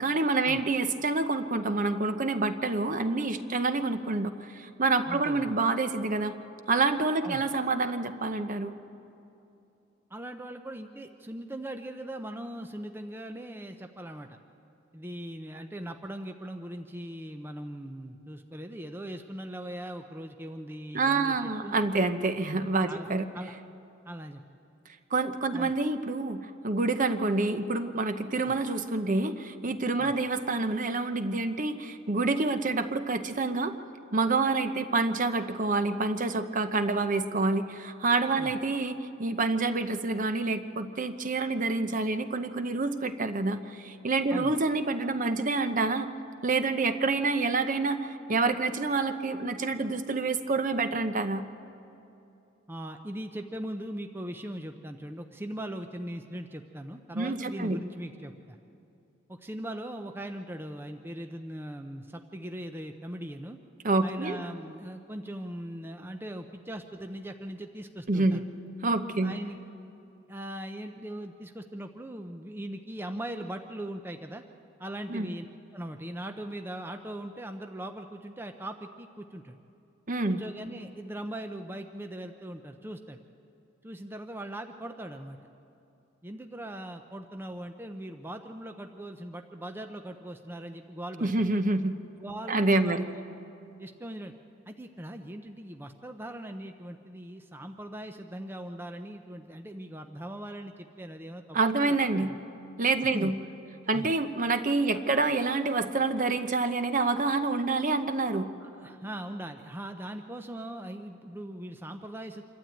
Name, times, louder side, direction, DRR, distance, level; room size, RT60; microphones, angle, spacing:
voice 1, 0.0-6.4 6.7-8.8 20.9-23.3 25.1-33.7 34.1-38.9 39.2-46.1 46.4-51.4 57.1-57.8 63.8-64.4 68.1-68.4 68.8-69.3 75.1-75.3 80.1-80.4 91.2-92.0 92.5-93.1 101.5-102.3 102.8-103.4 103.9-108.5, right 3 dB, 40° right, 9 dB, 0.8 m, -27 dB
voice 2, 5.1-5.6 7.2-7.4 10.1-14.4 14.9-21.7 22.8-23.5 24.1-24.4 25.5-25.7 28.4-28.5 30.0-30.1 38.4-38.5 44.3-44.5 52.7-58.6 59.3-63.6 64.0-68.4 69.2-69.6 70.3-74.4 74.8-75.5 75.7-79.6 80.3-83.2 83.8-85.4 86.2-91.5 92.2-93.2 93.8-94.3 94.7-102.4 103.1-103.3 103.9-104.1 108.6-112.4, right 1 dB, 10° right, 6 dB, 0.6 m, -40 dB
26.0 x 12.0 x 8.9 m, 2.7 s
head